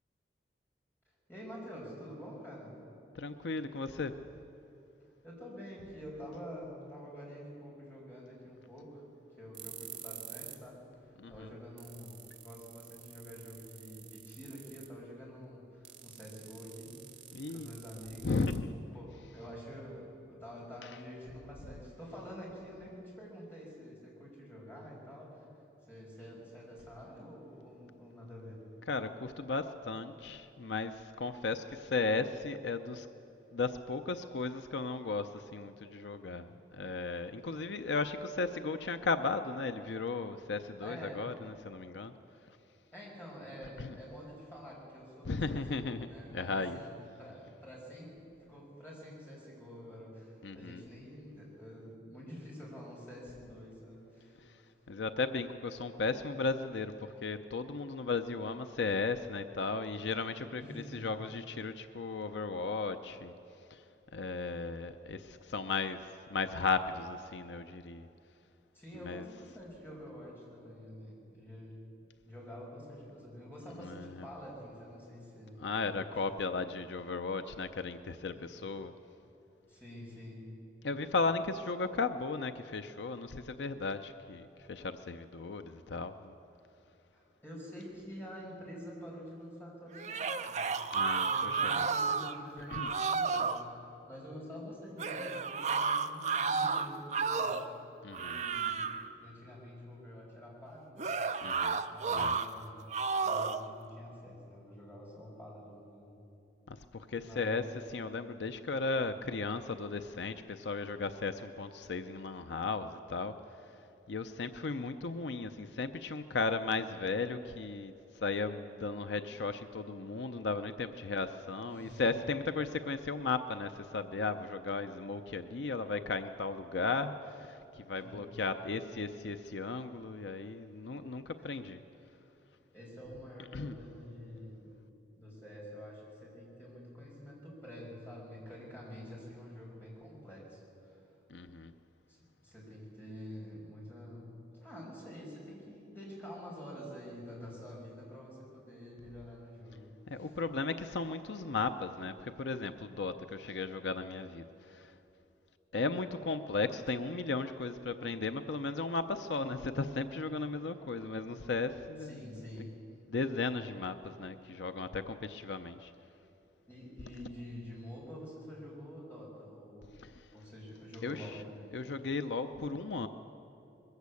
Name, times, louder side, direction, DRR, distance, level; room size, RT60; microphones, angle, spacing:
voice 1, 1.3-2.8 5.2-9.0 9.4-10.8 11.3-16.9 17.5-18.3 18.9-19.1 19.3-25.4 25.9-28.6 40.8-41.3 42.9-54.4 60.5-61.1 68.7-71.8 72.3-76.1 78.3-78.6 79.7-80.5 87.1-90.6 91.2-93.7 94.1-97.7 98.2-98.8 99.2-101.1 101.9-102.8 103.0-106.1 107.2-107.6 121.6-122.0 128.0-128.2 132.7-134.8 135.2-141.0 142.1-142.2 142.4-150.4 162.0-162.7 166.7-169.9 170.3-171.7, equal, 15° left, -5 dB, 5.6 m, -48 dB
voice 2, 3.1-4.1 11.2-11.5 17.3-17.7 18.2-18.7 20.8-21.0 28.9-33.1 33.5-42.1 43.8-44.0 45.3-46.8 50.4-50.8 54.4-54.6 54.9-63.3 63.7-63.8 64.1-68.1 69.0-69.3 73.8-74.3 75.6-78.9 80.8-86.3 90.9-91.9 92.7-92.9 98.0-98.4 101.4-101.8 102.1-102.4 106.7-107.6 107.9-131.8 133.5-133.8 141.3-141.7 150.1-154.9 155.7-162.2 162.6-162.7 163.1-165.9 170.0-170.3 171.0-171.4 171.7-173.1, left 4 dB, 75° left, 9 dB, 0.6 m, -36 dB
sound 1, 9.5-10.7 11.0-11.1 11.5-11.6 11.8-15.0 15.8-19.0, right 12 dB, 75° right, 1.6 m, -49 dB
sound 2, 89.9-92.4 92.7-93.6 95.0-97.7 98.1-99.1 101.0-102.5 102.9-103.7, right 5 dB, 40° right, 0.6 m, -32 dB
21.5 x 15.0 x 8.4 m, 2.8 s
head